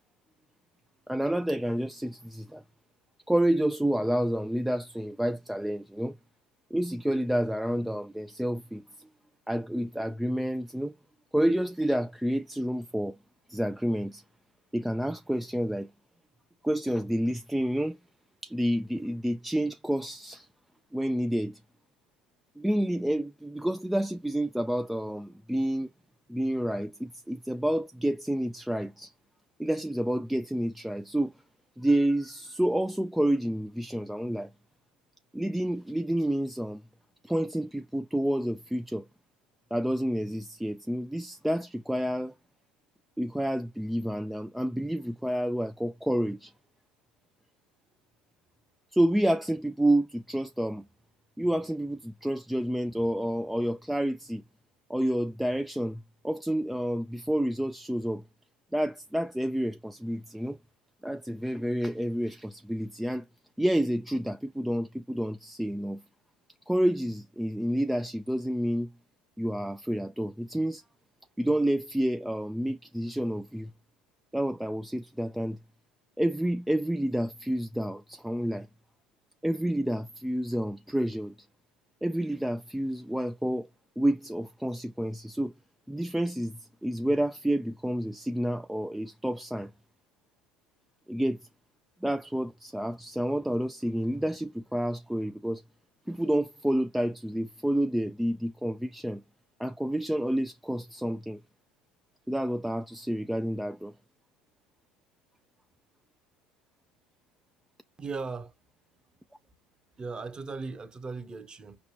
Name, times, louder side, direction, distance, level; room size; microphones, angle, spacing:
voice 1, 1.1-2.6 3.3-6.2 6.7-9.1 9.5-10.9 11.3-13.2 13.5-14.2 14.7-15.9 16.6-18.0 18.4-20.5 20.9-21.6 22.6-25.9 26.3-29.1 29.6-31.3 31.8-34.5 35.3-36.8 37.2-39.1 39.7-42.3 43.2-46.5 48.9-50.8 51.4-54.4 54.9-58.2 58.7-60.6 61.0-63.3 63.6-66.0 66.7-68.9 69.4-70.8 71.4-73.7 74.3-75.6 76.2-78.7 79.4-81.3 82.0-83.7 84.0-85.5 85.9-89.7 91.1-91.5 92.0-95.6 96.1-99.2 99.6-101.4 102.3-103.9, right 1 dB, 5° right, 0.3 m, -29 dB
voice 2, 108.0-108.5 110.0-111.8, right 4 dB, 25° right, 1.0 m, -37 dB
5.0 x 3.5 x 2.9 m
hypercardioid pair, 80°, 4 cm